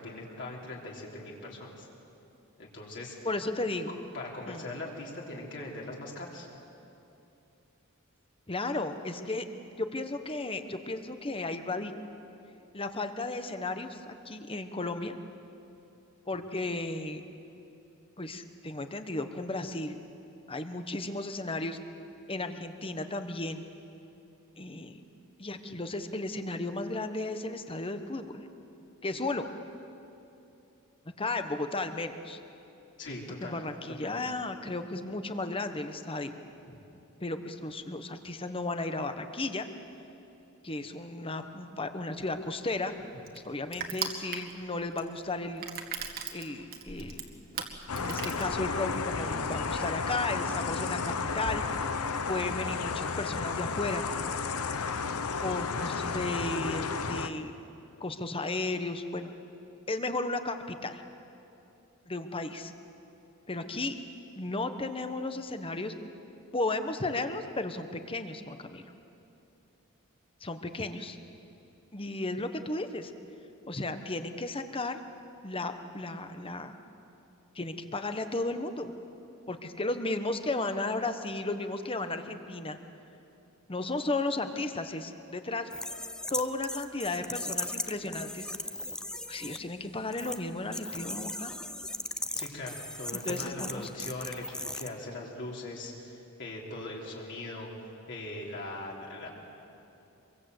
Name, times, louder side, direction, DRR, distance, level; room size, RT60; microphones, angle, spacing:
voice 1, 0.0-1.9 2.6-3.3 4.1-6.5 33.0-33.6 33.9-34.1 92.4-97.7 98.1-99.4, left 2 dB, 55° left, -3 dB, 3.6 m, -40 dB
voice 2, 3.2-3.9 4.5-4.6 8.5-11.9 12.7-15.2 16.3-17.2 18.2-20.0 20.5-21.8 22.3-23.7 24.6-25.0 25.4-28.3 29.0-29.5 31.2-32.4 33.4-36.3 37.2-39.7 40.6-42.9 43.4-45.6 46.3-47.5 47.9-51.6 52.3-54.1 55.4-57.6 58.0-59.3 59.9-61.0 62.1-62.7 63.5-63.9 64.4-65.9 66.5-68.8 70.4-71.2 71.9-73.1 73.7-75.0 75.4-76.8 77.5-78.9 79.5-82.8 83.7-85.7 86.3-88.5 89.3-91.6 93.1-94.1, left 2 dB, 25° left, 8 dB, 1.2 m, -34 dB
Crushing, 42.2-49.0, right 6 dB, 45° right, 2.1 m, -39 dB
sound 1, 47.9-57.3, left 4 dB, 80° left, 1.0 m, -32 dB
sound 2, 85.7-89.6 90.1-90.4 90.7-94.9, left 1 dB, 5° left, 0.6 m, -37 dB
25.5 x 23.0 x 8.0 m, 2.9 s
head